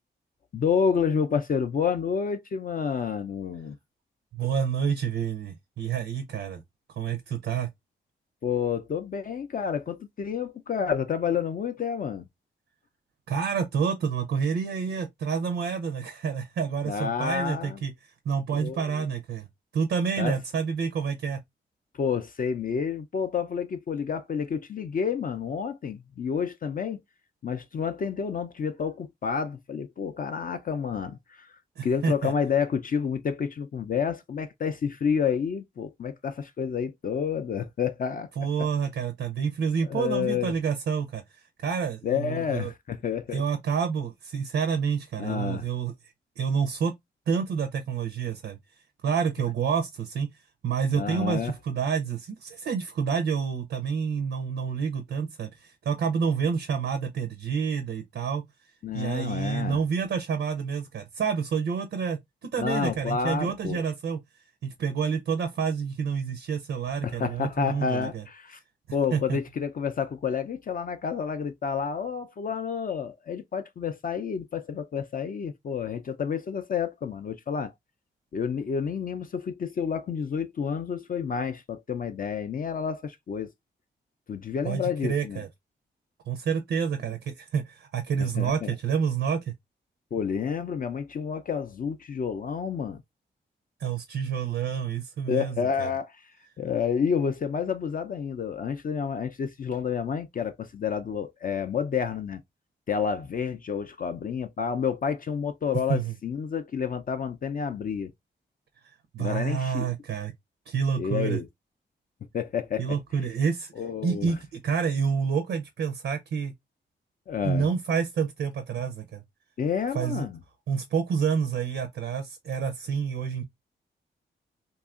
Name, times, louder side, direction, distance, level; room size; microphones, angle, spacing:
voice 1, 0.5-3.8 8.4-12.3 16.8-17.8 18.5-19.1 20.2-20.4 22.0-27.0 27.4-38.7 39.8-40.5 42.0-43.4 45.2-45.7 50.9-51.5 58.8-59.8 62.6-63.8 67.0-68.6 68.9-77.7 78.3-83.5 84.3-85.4 88.4-88.7 90.1-93.0 95.3-96.2 96.6-102.4 102.9-108.1 109.2-109.9 111.0-111.5 112.3-113.0 113.8-114.3 117.3-117.7 119.6-120.4, left 6 dB, 45° left, 0.4 m, -29 dB
voice 2, 4.3-6.6 7.0-7.7 13.3-17.9 18.3-19.5 19.7-21.4 31.8-32.3 38.4-41.2 41.6-42.7 43.3-45.9 46.4-46.9 47.3-48.6 49.0-50.3 50.6-58.4 58.9-62.2 62.5-64.2 64.6-68.2 69.1-69.4 84.6-85.5 86.3-89.5 93.8-95.9 105.9-106.1 109.1-110.3 110.7-111.4 112.8-113.7 114.0-116.5 117.4-119.2 119.9-120.2 120.7-123.4, right 6 dB, 70° right, 0.5 m, -28 dB
2.7 x 2.3 x 2.3 m
cardioid pair, 55°, 20 cm